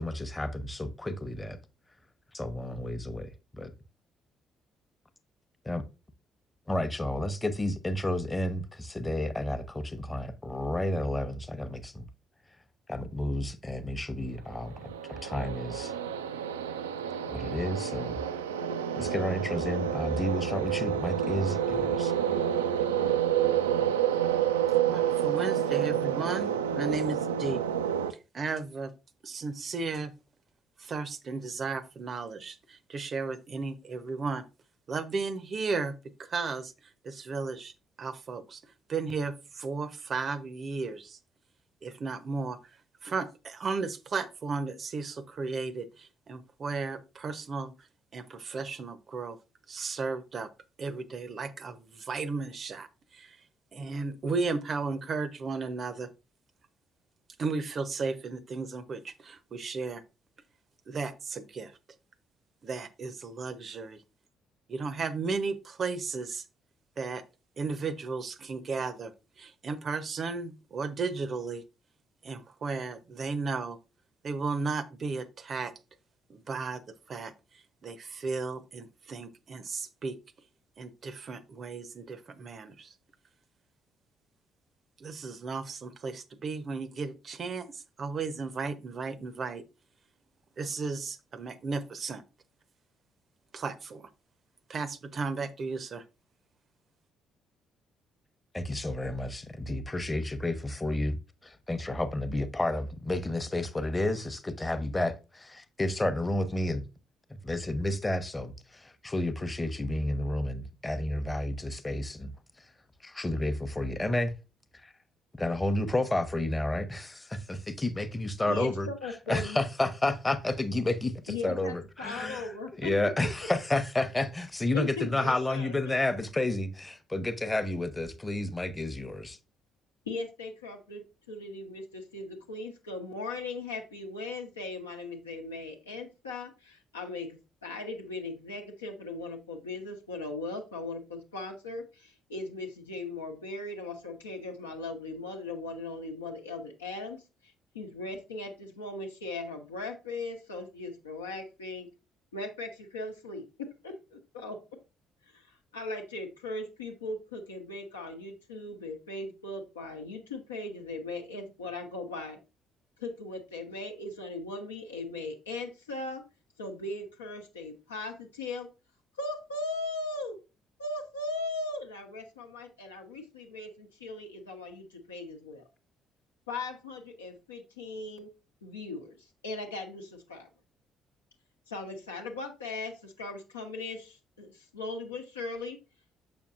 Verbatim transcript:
much has happened so quickly that it's a long ways away. But yeah. All right, y'all. Let's get these intros in because today I got a coaching client right at eleven, so I got to make some gotta make moves and make sure we um, our time is what it is. So let's get our intros in. Uh, D, we'll start with you. Mike is yours. Wonderful Wednesday, everyone. My name is D. I have a sincere thirst and desire for knowledge to share with any everyone. Love being here because this village, our folks, been here for five years, if not more, front on this platform that Cecil created and where personal and professional growth served up every day like a vitamin shot. And we empower and encourage one another, and we feel safe in the things in which we share. That's a gift. That is a luxury. You don't have many places that individuals can gather in person or digitally and where they know they will not be attacked by the fact they feel and think and speak in different ways and different manners. This is an awesome place to be. When you get a chance, always invite, invite, invite. This is a magnificent platform. Pass the baton back to you, sir. Thank you so very much, Dee. Appreciate you. Grateful for you. Thanks for helping to be a part of making this space what it is. It's good to have you back here starting the room with me. And I had missed that, so truly appreciate you being in the room and adding your value to the space. And truly grateful for you. M A, got a whole new profile for you now, right? They keep making you start yes, over. They keep making you have to start yes, over. Yeah. So you don't get to know how long you've been in the app. It's crazy. But good to have you with us. Please, Mike is yours. Yes, thank you for the opportunity, Mister Caesar Cleese. Good morning. Happy Wednesday. My name is Aimee Ensa. I'm excited to be an executive for the Wonderful Business, Winnow Wealth. My wonderful sponsor is Mister J. Moore Berry. I'm also a caregiver for my lovely mother, the one and only Mother Elder Adams. She's resting at this moment. She had her breakfast, so she is relaxing. Matter of fact, she fell asleep. So I like to encourage people cook and bake on YouTube and Facebook. My YouTube page is Aimee. It's what I go by. Cooking with Aimee. It's only one me, Aimee Ensa. So be encouraged, stay positive. Hoo-hoo! Hoo-hoo! And I rest my mic. And I recently made some chili. It's on my YouTube page as well. five hundred fifteen viewers. And I got a new subscriber. So I'm excited about that. Subscribers coming in slowly but surely.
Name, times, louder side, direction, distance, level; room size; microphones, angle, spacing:
voice 1, 0.0-1.6 2.3-3.7 5.6-5.8 6.7-12.1 12.9-15.9 17.3-18.2 19.0-22.1 98.5-101.2 101.4-106.8 107.4-112.3 112.6-112.7 113.0-114.3 114.7-114.9 115.4-129.4, left 1 dB, 20° left, 0.9 m, -31 dB
sound 1, 14.6-28.1, right 9 dB, 75° right, 0.3 m, -29 dB
voice 2, 24.9-27.6 28.3-28.9 29.2-30.1 30.8-34.4 34.9-36.7 37.0-37.7 38.0-38.6 38.9-41.2 41.8-42.6 43.0-47.7 48.1-49.4 49.7-50.5 50.8-52.9 53.1-53.4 53.7-56.1 57.4-60.0 60.9-61.7 62.6-64.0 64.7-66.4 67.0-67.2 67.6-69.1 69.4-71.6 72.2-73.8 74.2-75.7 76.3-76.8 77.1-77.3 77.8-80.2 80.8-82.9 85.0-89.6 90.6-92.2 93.5-94.1 94.7-96.0, right 4 dB, 40° right, 0.6 m, -34 dB
voice 3, 118.4-119.6 121.3-122.9 124.7-126.0 130.1-147.2 147.7-151.9 152.3-154.6 155.3-155.4 155.7-162.4 163.0-166.2 166.6-168.7 169.2-170.4 170.8-175.6 176.5-178.3 178.6-179.1 179.4-180.5 181.7-185.8, left 2 dB, 80° left, 0.9 m, -38 dB
7.0 x 6.1 x 2.5 m
figure-of-eight pair, 45°, 0 cm